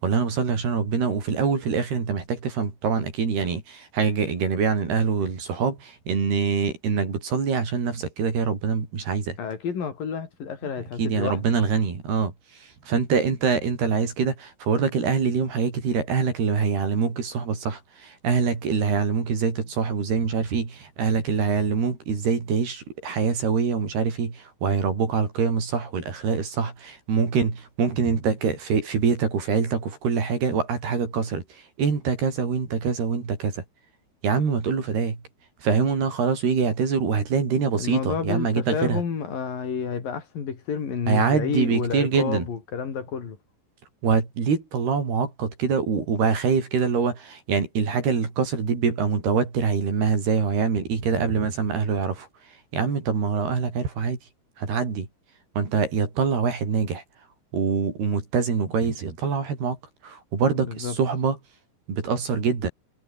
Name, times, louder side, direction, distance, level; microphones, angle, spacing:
voice 1, 0.0-9.4 11.0-12.3 12.9-31.4 31.8-33.6 34.2-35.2 35.6-39.0 41.1-42.5 44.0-52.3 52.7-54.2 54.6-55.1 55.6-57.0 57.5-59.8 60.0-61.4 61.9-62.7, right 5 dB, 80° right, 7.4 m, -24 dB
voice 2, 9.4-11.5 37.8-43.4 60.5-61.0, left 6 dB, 60° left, 5.6 m, -30 dB
omnidirectional pair, 4.5 m